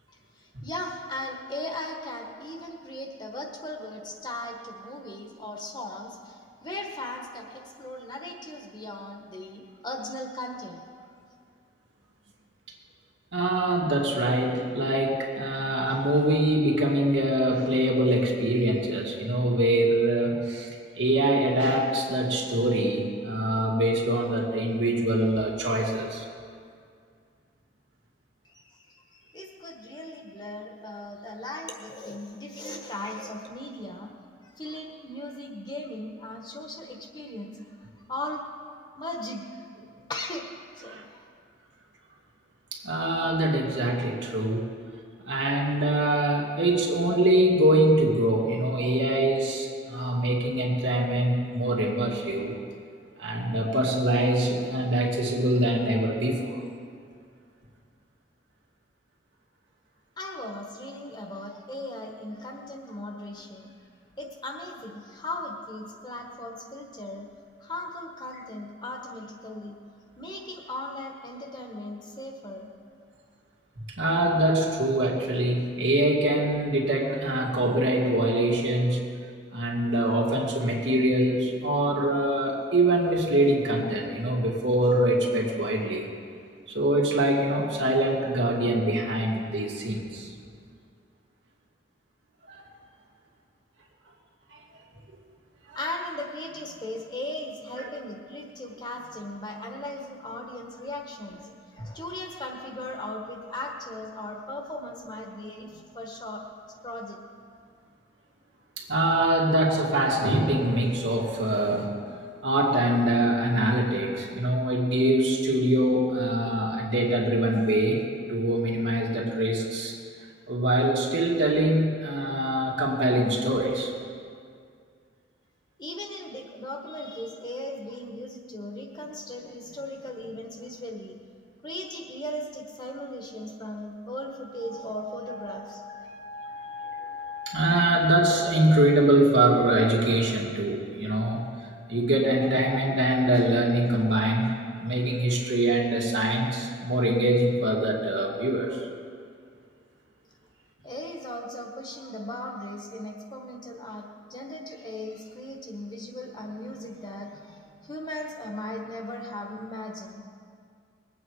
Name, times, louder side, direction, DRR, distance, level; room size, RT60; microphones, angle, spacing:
voice 1, 0.4-10.8 28.5-34.1 34.5-38.4 39.0-39.4 40.1-40.5 40.8-41.2 60.2-63.7 64.2-67.3 67.6-69.8 70.2-72.7 95.7-106.4 106.8-107.2 125.8-131.2 131.6-135.8 150.8-160.2, left 1 dB, 25° left, 2 dB, 1.3 m, -38 dB
voice 2, 13.3-26.3 40.9-41.0 42.7-44.7 45.3-52.5 53.2-56.6 74.0-79.0 79.5-86.1 86.7-90.3 92.5-92.6 94.5-94.6 95.7-95.8 97.8-97.9 108.8-111.9 112.4-118.0 118.3-120.0 120.5-123.9 134.6-134.8 135.3-135.6 136.0-141.4 141.9-144.5 144.8-148.9, right 1 dB, 90° right, -1 dB, 2.1 m, -24 dB
21.0 x 8.6 x 4.8 m, 2.2 s
head